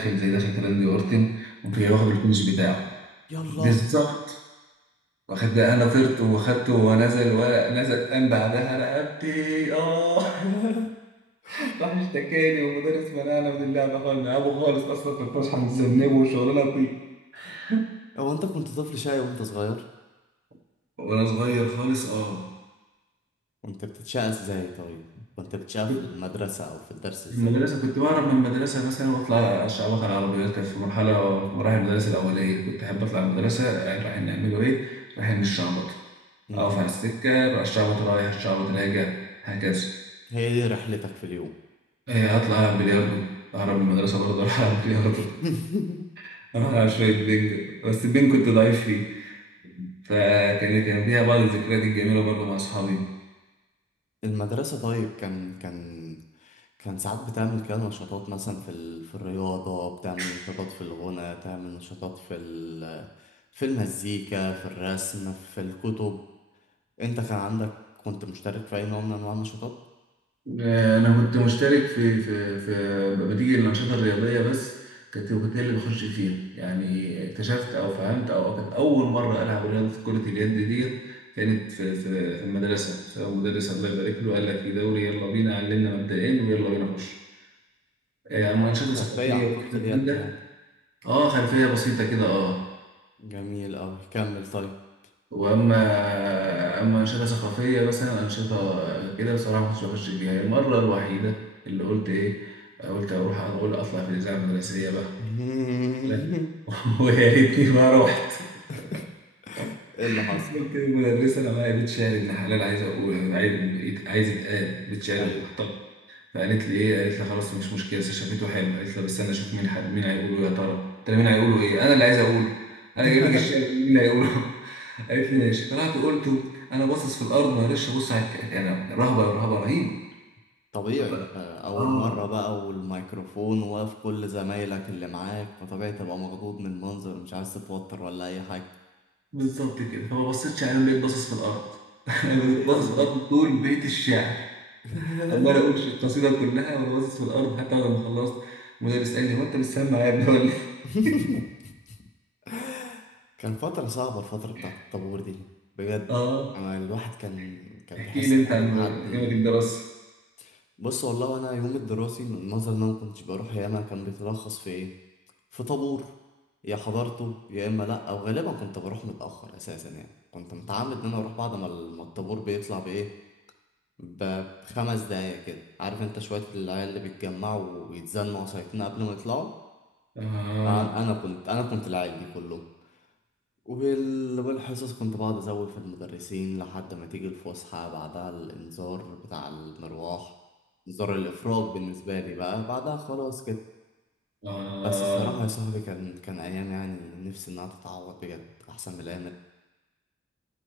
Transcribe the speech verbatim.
زي ده عشان راندي اورتن ممكن ياخد الفينش بتاعه. يلا بالظبط. واخد ده انا طرت واخدته وهو نزل ونزل قام بعدها رقبتي اه راح اشتكاني ومدرس منعنا من اللعبه خالص، نلعبه خالص اصلا في الفسحه بنذنبه وشغلانه طين. هو انت كنت طفل شقي وانت صغير؟ وانا صغير خالص اه. وانت بتتشقى ازاي طيب؟ وانت بتتشقى في المدرسة او في الدرس في ازاي؟ المدرسه كنت بهرب من المدرسه مثلا واطلع اشعبط على العربيات. كانت في مرحله في مراحل المدرسه الاوليه كنت احب اطلع من المدرسه رايحين نعملوا ايه؟ رايحين نشعبط. اقف على امم السكه الشعبط رايح الشعبط راجع هكذا. هي دي رحلتك في اليوم؟ إيه، هطلع العب بلياردو. اهرب من المدرسه برضه اروح العب بلياردو. اروح العب شويه بينج بس البينج كنت ضعيف فيه. فكان كان فيها بعض الذكريات الجميله برضه مع اصحابي. المدرسة طيب كان كان كان ساعات بتعمل كده نشاطات مثلا في ال... في الرياضة، بتعمل نشاطات في الغنى، تعمل نشاطات في ال... في المزيكا، في الرسم، في الكتب. انت كان عندك، كنت مشترك في اي نوع من انواع النشاطات؟ آه، انا كنت مشترك في في في لما تيجي الانشطه الرياضيه بس كنت كنت هي اللي بخش فيها. يعني اكتشفت او فهمت او كانت اول مره العب رياضه كره اليد دي كانت في في في المدرسه. فالمدرس الله يبارك له قال لك في دوري يلا بينا علمنا مبدئيا ويلا بينا نخش. آه، اما انشطه خلفية ثقافيه عن كرة وكلام من اليد ده. يعني. اه خلفيه بسيطه كده اه. جميل اوي، كمل طيب. واما اما انشطه ثقافيه مثلا انشطه كده بصراحه ما كنتش بخش فيها. هي المره الوحيده اللي قلت ايه، قلت اروح اقول اطلع في الاذاعه المدرسيه بقى. لا ويا ريتني ما رحت. ايه اللي حصل؟ قلت للمدرسه انا معايا بيت شعر ابن حلال عايز اقول عايز عايز يتقال بيت شعر ايوه. محترم. فقالت لي ايه، قالت لي خلاص مش مشكله شافته حلو. قالت لي بس انا اشوف مين حد مين هيقوله يا ترى. قلت لها مين هيقوله ايه، انا اللي عايز اقوله. انا جايب لك الشعر مين اللي هيقوله. قالت لي ماشي. طلعت قلته انا باصص في الارض ما قدرتش ابص على الك- يعني رهبه رهبه رهيب. طبيعي، آه، أول مرة اه بقى والميكروفون واقف كل زمايلك اللي معاك، فطبيعي تبقى مخضوض من المنظر، مش عايز تتوتر ولا أي حاجة. بالظبط كده. فما بصيتش عليهم بقيت باصص في الارض. باصص في الارض طول بيت الشعر. عمال اقول القصيده كلها وانا باصص في الارض. حتى بعد ما خلصت المدرس قال لي هو انت بتسمع يا ابني ولا إيه؟ كان فترة صعبة الفترة بتاعت الطابور دي، بجد. اه أنا الواحد كان كان احكي بيحس لي إن انت هو عن يومك معدي. الدراسي. بص والله، أنا يوم الدراسي من النظر إن أنا مكنتش بروح ياما كان بيتلخص في إيه؟ في طابور، يا حضرته يا إما لأ، أو غالبا كنت بروح متأخر أساسا. يعني كنت متعمد إن أنا أروح بعد ما ال- ما الطابور بيطلع بإيه؟ بخمس دقايق كده. عارف أنت شوية العيال اللي بيتجمعوا ويتزنوا ساكتين قبل ما يطلعوا؟ اه أنا أنا كنت أنا كنت العيال دي كلهم. وبال- والحصص كنت بقعد ازود في المدرسين لحد ما تيجي الفسحة، بعدها الانذار بتاع المروح، انذار الافراج بالنسبة لي بقى، بعدها خلاص كده. بس الصراحة يا اه صاحبي كان كان ايام يعني نفسي انها تتعوض بجد، احسن من الايام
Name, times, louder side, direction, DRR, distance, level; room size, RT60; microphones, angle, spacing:
voice 1, 0.0-2.9 3.6-4.4 5.3-10.5 11.5-17.0 17.4-17.9 21.0-22.5 25.9-26.0 27.3-35.9 36.5-39.1 39.4-39.9 42.1-43.3 43.5-45.3 46.5-49.4 49.8-53.1 60.2-60.3 70.5-87.1 88.3-90.2 91.0-92.6 95.3-101.4 101.7-105.1 106.0-106.2 106.7-108.4 109.6-109.7 110.0-115.7 116.3-122.6 123.0-129.9 131.1-131.2 131.7-132.2 139.3-141.6 142.1-144.5 145.0-150.6 151.0-151.1 154.6-154.7 156.1-156.5 158.0-159.8 180.2-180.9 194.4-195.3, right 1 dB, 55° right, 0 dB, 0.9 m, -23 dB
voice 2, 3.3-3.8 10.4-10.9 11.4-11.7 15.9-16.2 17.3-17.6 18.2-19.9 23.6-27.5 36.5-36.9 40.3-41.5 45.1-46.1 54.2-63.1 63.6-66.2 67.0-67.7 68.0-69.7 88.4-89.5 89.7-90.4 93.2-94.7 98.6-98.7 105.2-106.5 108.7-109.0 109.5-110.5 115.2-115.4 123.0-123.5 130.7-138.6 142.6-143.1 144.8-145.6 150.8-152.0 152.5-153.1 153.4-155.4 155.8-156.1 156.5-159.4 160.4-160.5 160.8-164.9 165.5-166.0 166.6-170.0 170.3-173.1 174.0-179.5 180.6-182.6 183.7-190.3 190.9-193.6 194.8-198.4 198.7-199.3, left 3 dB, 40° left, 6 dB, 0.4 m, -31 dB
9.9 x 4.5 x 3.2 m, 1.1 s
head